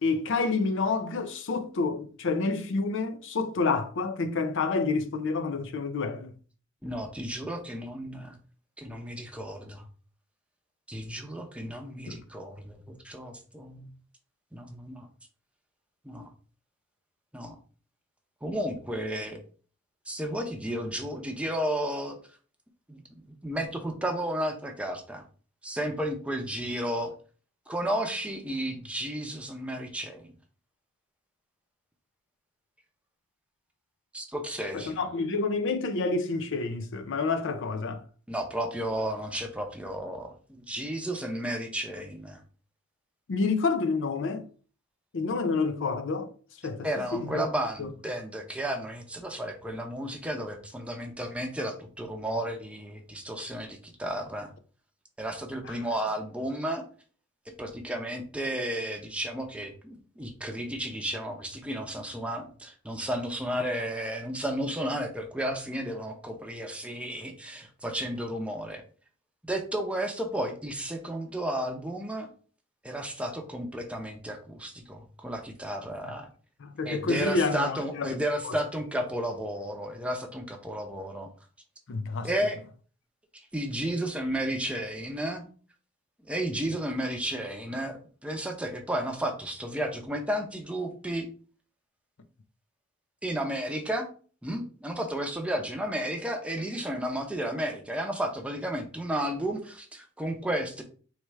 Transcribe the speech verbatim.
e Kylie Minogue sotto, cioè nel fiume, sotto l'acqua, che cantava e gli rispondeva quando facevano il duetto. No, ti giuro che non, che non mi ricordo. Ti giuro che non mi ricordo, purtroppo. No, no, no. No, no. Comunque, se vuoi ti dirò giù, ti dirò, metto sul tavolo un'altra carta, sempre in quel giro. Conosci i Jesus and Mary Chain? Scozzesi. No, mi vengono in mente gli Alice in Chains, ma è un'altra cosa. No, proprio, non c'è proprio Jesus and Mary Chain. Mi ricordo il nome, il nome non lo ricordo. Aspetta, erano sì, quella band che hanno iniziato a fare quella musica dove fondamentalmente era tutto rumore di distorsione di chitarra. Era stato il primo album e praticamente diciamo che i critici dicevano questi qui non sanno suonare, non sanno suonare, non sanno suonare, per cui alla fine devono coprirsi facendo rumore. Detto questo, poi il secondo album era stato completamente acustico con la chitarra ed era, stato, ed era stato un capolavoro, ed era stato un capolavoro. E i Jesus and Mary Chain e i Jesus and Mary Chain, pensate che poi hanno fatto sto viaggio come tanti gruppi in America, hm? hanno fatto questo viaggio in America e lì si sono innamorati dell'America e hanno fatto praticamente un album con queste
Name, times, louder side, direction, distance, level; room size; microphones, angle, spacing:
voice 1, 0.0-6.3 12.1-12.2 34.7-38.0 43.3-44.4 45.1-46.3 46.6-47.4 47.8-47.9 55.7-55.8 76.1-76.2 76.6-78.2 78.4-78.6 81.9-82.3, left 4 dB, 65° left, 0.5 m, -29 dB
voice 2, 6.8-8.4 8.8-9.8 10.9-13.9 14.5-15.1 16.0-16.3 17.3-17.6 18.4-19.4 20.1-22.2 22.9-25.2 25.6-27.1 27.7-30.3 34.1-35.0 38.3-42.4 46.8-54.5 55.2-56.8 57.6-68.8 69.5-72.3 72.8-76.3 76.9-81.3 82.2-82.6 83.5-85.4 86.2-91.3 93.2-94.1 94.4-100.8, right 1 dB, 5° right, 0.7 m, -33 dB
4.7 x 3.2 x 3.3 m
head